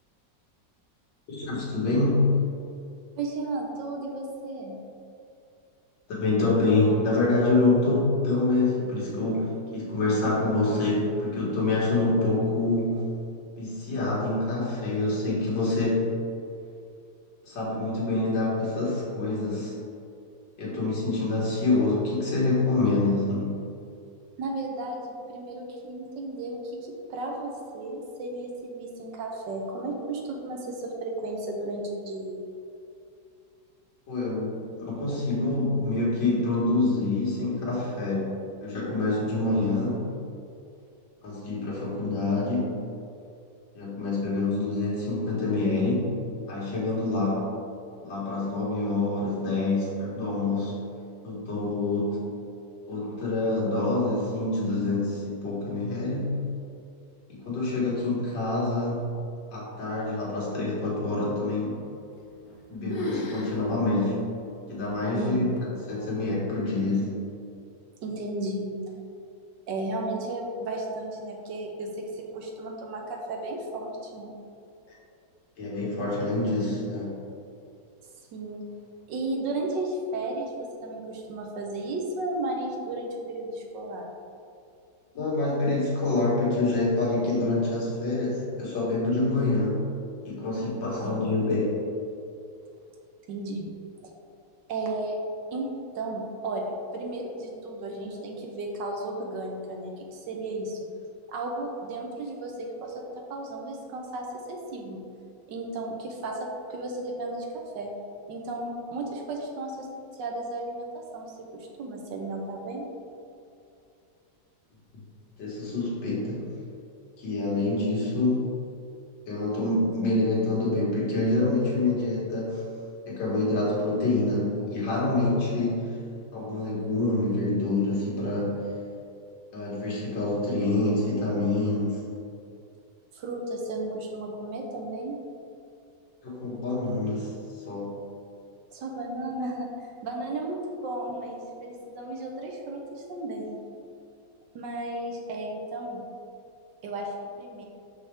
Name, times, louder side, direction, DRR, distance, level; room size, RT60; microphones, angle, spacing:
voice 1, 1.3-2.3 6.1-12.9 13.6-16.1 17.4-19.7 20.6-23.5 34.1-34.6 34.8-38.3 38.6-40.0 41.2-42.7 43.7-46.1 46.5-47.4 48.0-50.7 51.2-52.2 52.9-56.3 57.3-59.1 59.5-61.7 62.7-64.1 64.7-65.5 65.9-67.1 75.6-77.1 85.1-89.8 90.2-91.7 115.4-116.4 117.2-118.4 119.3-122.6 123.1-125.9 126.3-128.6 129.5-132.0 136.2-137.3 137.7-137.9, left 2 dB, 75° left, -5 dB, 2.3 m, -26 dB
voice 2, 3.2-4.8 24.4-32.4 65.1-65.6 68.0-68.8 69.7-74.3 78.3-78.7 79.1-84.1 91.0-91.4 93.3-93.7 94.0-94.1 94.7-95.2 95.5-95.7 95.9-100.8 101.3-102.9 103.3-104.3 104.7-105.0 105.5-107.5 107.7-107.9 108.3-109.9 110.2-112.9 133.1-135.2 138.7-143.6 144.5-146.0 146.8-147.7, right 2 dB, 75° right, 0 dB, 1.5 m, -34 dB
sound 1, 62.1-62.6 62.9-63.6 64.0-64.1 64.7-64.8 65.6-66.0, left 2 dB, 50° left, 0.9 m, -34 dB
6.1 x 5.5 x 3.5 m, 2.5 s
omnidirectional pair, 2.0 m